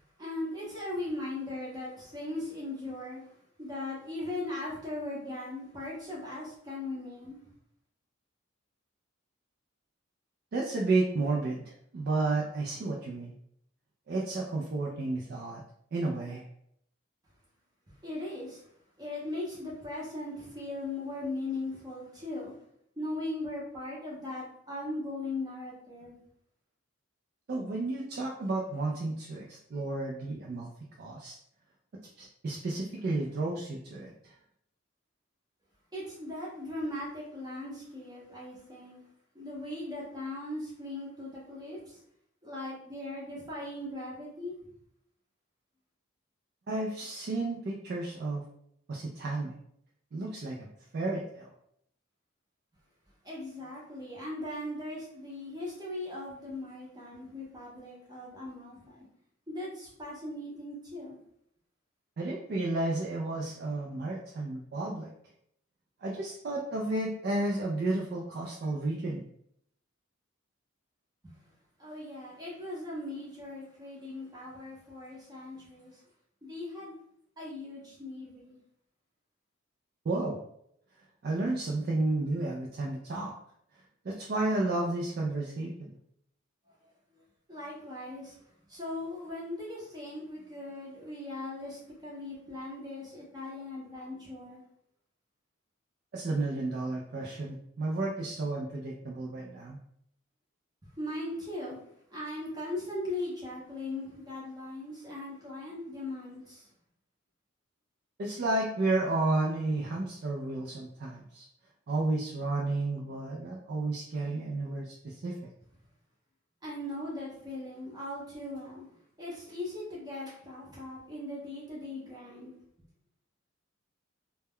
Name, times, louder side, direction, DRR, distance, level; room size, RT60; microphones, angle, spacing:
voice 1, 0.0-3.3 3.6-7.4 17.9-18.6 19.0-22.5 23.0-26.2 35.9-39.0 39.3-42.0 42.4-44.6 53.2-59.1 59.5-61.2 71.2-71.3 71.8-76.0 76.4-77.0 77.4-78.6 86.8-87.2 87.5-88.4 88.7-94.6 100.8-101.8 102.1-106.7 116.6-122.5, left 2 dB, 20° right, -5 dB, 0.6 m, -39 dB
voice 2, 10.5-13.3 14.1-15.6 15.9-16.4 27.5-30.7 31.0-31.3 32.2-34.3 46.7-48.4 48.9-49.5 50.1-50.7 50.9-51.5 62.2-65.1 66.0-69.2 80.1-80.4 81.2-83.3 84.0-85.9 96.1-99.8 108.2-111.4 111.9-115.5, right 2 dB, 50° right, -2 dB, 0.3 m, -32 dB
2.1 x 2.1 x 3.4 m, 0.71 s
head